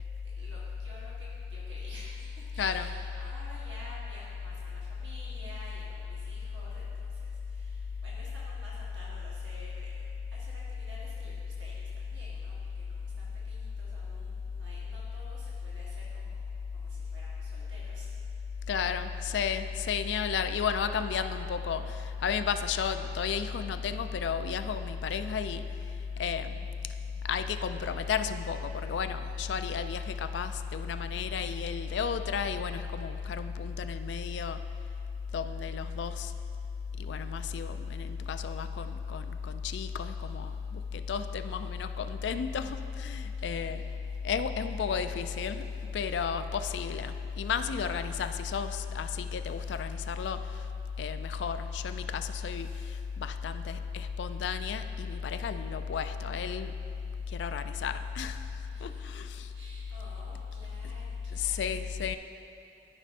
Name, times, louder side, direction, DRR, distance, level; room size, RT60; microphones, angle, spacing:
voice 1, 0.2-16.5 16.7-18.4 43.4-43.9 58.7-61.9, equal, 85° right, -6 dB, 1.3 m, -52 dB
voice 2, 2.6-2.9 18.7-25.7 26.2-26.7 27.2-34.6 35.3-36.3 37.0-43.8 44.2-45.7 45.9-50.6 51.0-56.7 57.3-58.4 58.8-59.5 61.3-62.2, left 6 dB, 75° left, 10 dB, 0.3 m, -33 dB
sound 1, 21.9-33.9, left 1 dB, 30° right, 1.1 m, -61 dB
13.0 x 5.4 x 2.5 m, 2.7 s
head